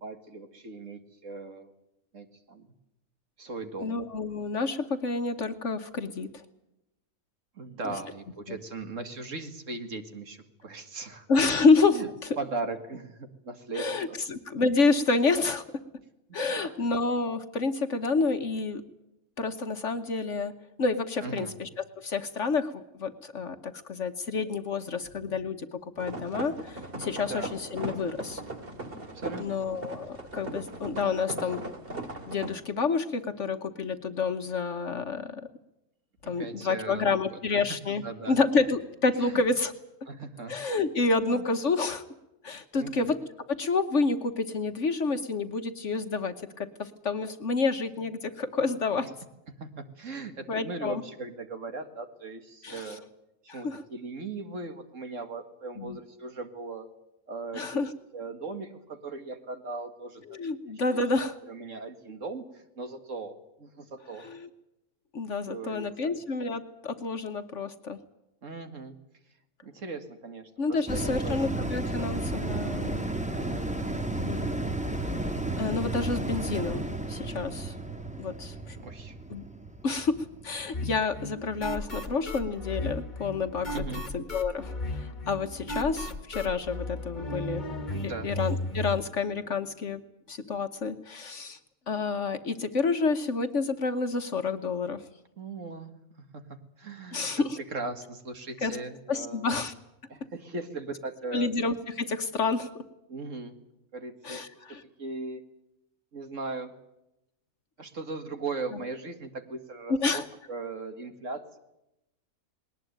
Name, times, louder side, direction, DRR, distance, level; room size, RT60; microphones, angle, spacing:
voice 1, 0.0-1.7 2.1-2.7 3.4-4.0 7.5-11.3 11.9-12.1 12.4-14.2 16.3-16.8 21.2-21.5 27.1-27.5 29.1-29.6 36.2-37.6 37.9-38.4 39.2-39.4 40.1-40.6 41.2-41.4 42.8-43.1 49.5-53.0 53.4-56.9 57.3-57.8 58.1-61.0 61.5-64.3 65.4-66.1 68.4-69.0 69.6-71.4 72.4-72.8 73.4-73.7 78.8-79.1 83.7-84.0 87.9-88.3 95.4-95.9 96.3-99.5 100.1-101.5 103.1-103.6 103.9-105.4 106.1-106.7 107.8-110.2 110.5-111.6, right 3 dB, 55° right, 7 dB, 2.2 m, -39 dB
voice 2, 3.8-6.4 7.9-8.0 8.5-8.6 11.3-12.4 13.7-15.6 16.3-18.8 19.4-20.5 20.8-21.7 22.0-28.4 29.4-31.6 32.3-35.4 36.2-39.7 40.5-42.0 42.4-43.2 43.5-49.1 50.5-51.0 52.6-53.0 53.5-53.8 55.8-56.0 57.5-57.9 60.3-61.4 64.2-64.4 65.1-68.0 70.6-73.0 74.1-74.5 75.6-77.8 78.2-78.8 79.3-79.4 79.8-83.8 84.1-87.7 88.0-90.0 90.3-91.6 91.9-95.0 97.1-97.6 98.6-98.8 99.1-99.7 101.3-102.8 104.2-104.8 109.9-110.2, left 4 dB, 55° left, 7 dB, 1.4 m, -29 dB
sound 1, 26.0-32.5, right 2 dB, 40° right, 2.4 m, -39 dB
sound 2, 70.9-81.6 82.0-82.1, right 2 dB, 5° right, 1.4 m, -33 dB
sound 3, 80.7-89.0, left 1 dB, 30° left, 1.9 m, -35 dB
20.0 x 19.0 x 9.2 m, 0.88 s
omnidirectional pair, 1.6 m